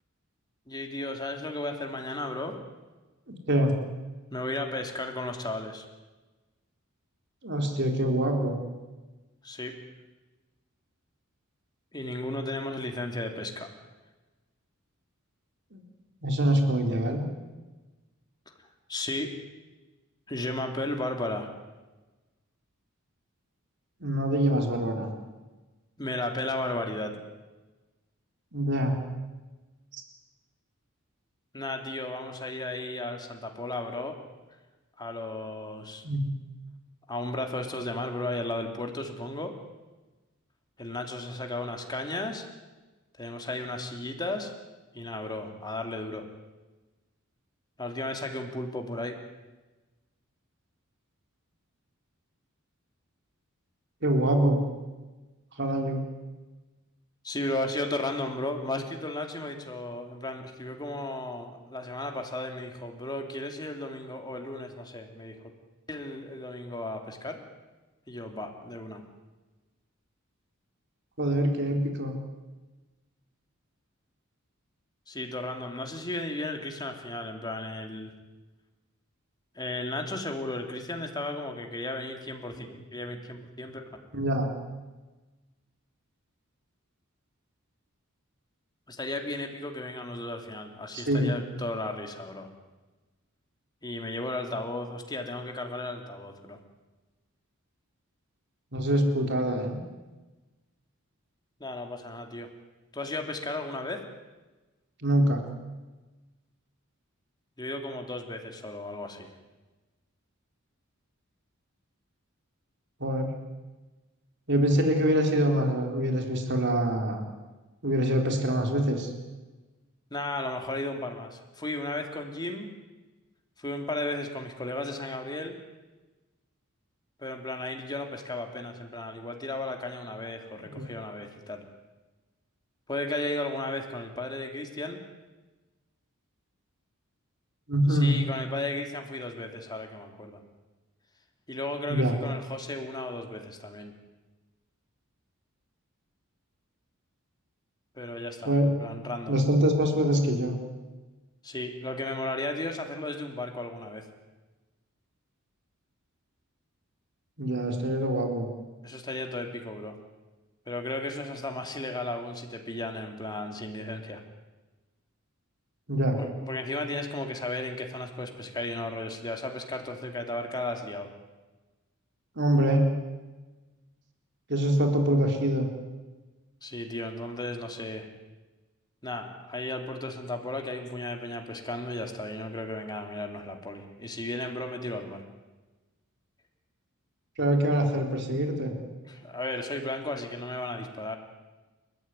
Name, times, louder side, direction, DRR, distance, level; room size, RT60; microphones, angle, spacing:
voice 1, 0.7-2.5 4.3-5.8 9.4-9.7 11.9-13.7 18.9-19.3 20.3-21.5 26.0-27.2 31.5-34.2 35.0-36.0 37.1-39.5 40.8-42.5 43.2-44.5 44.9-46.2 47.8-49.2 57.2-65.5 65.9-67.4 68.1-69.0 75.1-78.1 79.5-83.8 88.9-92.5 93.8-96.6 101.6-102.5 102.9-104.0 107.6-109.3 120.1-122.7 123.6-125.6 127.2-131.6 132.9-135.0 137.9-140.4 141.5-143.9 148.0-149.4 151.4-154.0 158.8-159.9 160.7-164.2 166.2-171.1 176.6-178.1 179.0-185.2 189.1-191.2, left 2 dB, 20° left, 4 dB, 3.0 m, -34 dB
voice 2, 7.4-8.6 15.7-15.8 16.2-17.2 24.0-25.1 28.5-28.9 36.0-36.2 54.0-54.6 55.6-56.0 71.2-72.2 84.1-84.5 90.9-91.4 98.7-99.8 105.0-105.4 113.0-113.3 114.5-117.2 117.8-119.1 130.7-130.9 137.7-138.2 141.9-142.1 148.5-148.7 149.3-150.6 157.4-158.5 165.9-166.2 172.4-172.9 174.5-175.7 187.4-188.7, right 1 dB, 55° right, 4 dB, 4.0 m, -25 dB
29.5 x 14.5 x 9.8 m, 1.2 s
head